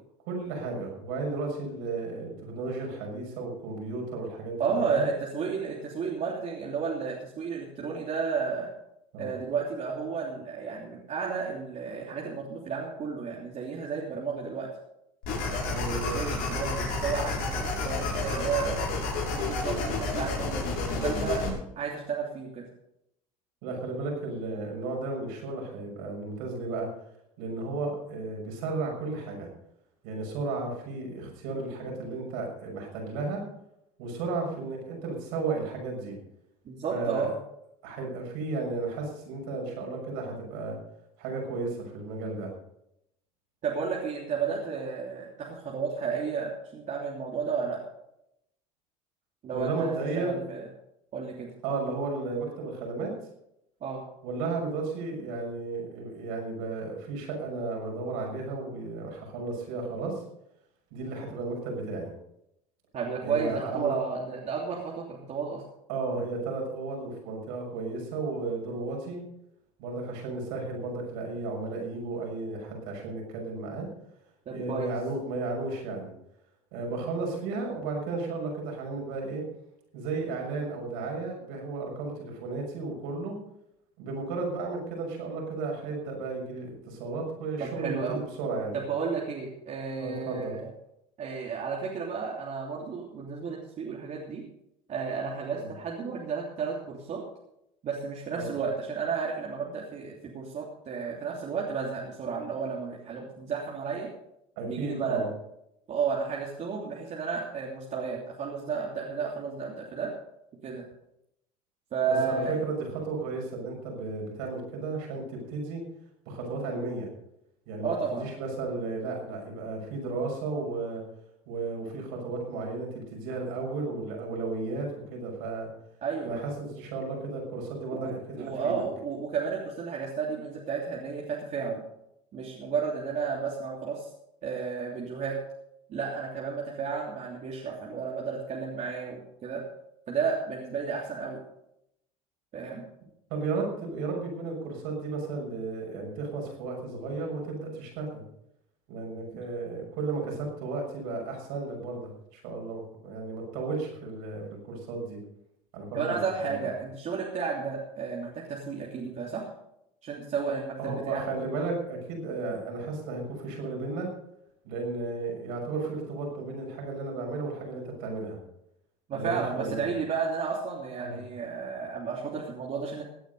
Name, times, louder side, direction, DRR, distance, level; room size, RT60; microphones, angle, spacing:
voice 1, 0.3-5.1 9.1-9.3 15.6-16.2 23.6-26.9 27.4-29.5 30.0-33.4 34.0-36.2 36.9-37.3 37.8-40.8 41.2-42.5 49.5-50.4 51.6-53.1 54.2-60.2 60.9-62.1 63.2-64.0 65.9-69.2 69.8-73.9 74.5-76.1 76.7-79.4 79.9-83.4 84.0-88.8 90.0-90.6 95.5-95.7 98.3-98.6 104.6-105.3 112.1-115.8 116.3-117.1 117.7-121.0 121.5-125.7 126.2-128.7 143.3-148.2 148.9-155.2 155.7-156.7 160.8-164.1 164.6-168.4 169.1-169.8 171.0-171.2, right 3 dB, 80° right, 0 dB, 6.3 m, -34 dB
voice 2, 4.6-8.7 9.2-14.7 16.0-19.0 19.3-20.6 20.9-21.4 21.7-22.6 36.6-37.3 43.6-47.8 49.4-50.6 51.1-51.5 53.8-54.0 62.9-65.6 74.5-74.9 87.6-88.2 88.7-90.7 91.2-94.4 94.9-97.2 97.8-104.1 104.6-105.3 105.9-110.1 110.6-110.8 111.9-112.6 117.8-118.3 126.0-126.4 127.9-131.8 132.3-134.1 134.4-135.4 135.9-139.6 140.1-141.4 142.5-142.8 155.9-159.5 160.0-161.2 169.1-173.0, right 5 dB, 45° right, -3 dB, 3.1 m, -32 dB
sound 1, 15.2-21.5, left 3 dB, 65° left, 6.6 m, -30 dB
17.0 x 9.0 x 5.5 m, 0.80 s
supercardioid pair, 100°, 17 cm